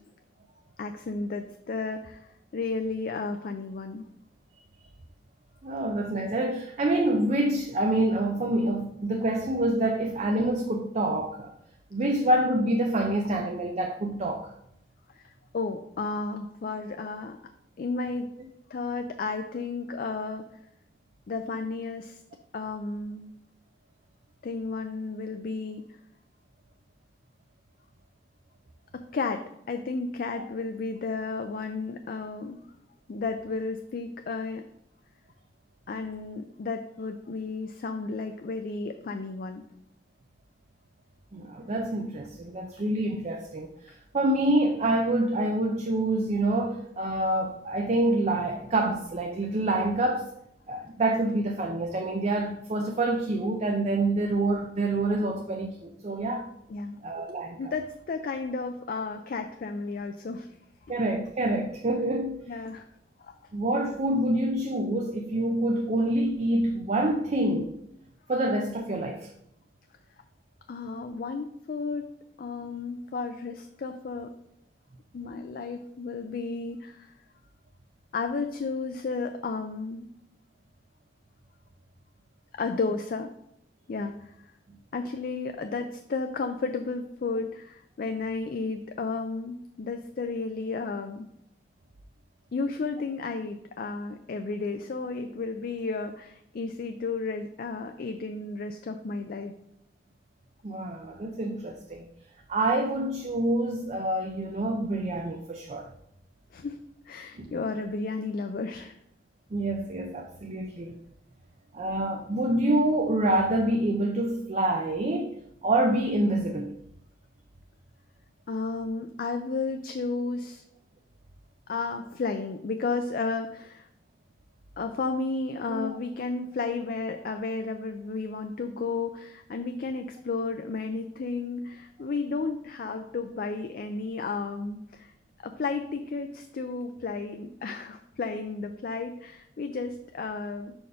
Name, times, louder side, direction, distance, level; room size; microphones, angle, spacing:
voice 1, 0.8-4.1 15.1-17.4 17.8-18.3 18.7-20.4 21.3-22.2 22.5-23.3 24.4-25.8 28.9-32.6 33.1-34.6 35.9-39.6 56.7-57.0 57.6-60.5 60.8-61.0 62.5-62.9 63.2-63.4 70.7-72.0 72.4-74.3 75.1-77.1 78.1-80.1 82.6-83.3 83.9-84.1 84.9-91.3 92.5-99.5 106.5-106.8 107.1-109.0 118.5-120.6 121.7-123.9 124.8-135.1 135.4-140.7, left 4 dB, 55° left, 0.4 m, -33 dB
voice 2, 5.6-11.5 11.9-14.5 30.3-30.4 41.3-50.3 50.7-56.5 57.0-57.7 60.9-62.4 63.5-67.8 68.3-69.3 85.7-85.9 100.6-102.1 102.5-105.9 107.4-107.5 109.5-111.0 111.7-115.3 115.6-116.7 125.7-125.9, right 1 dB, 40° right, 0.5 m, -27 dB
4.8 x 4.4 x 5.6 m
head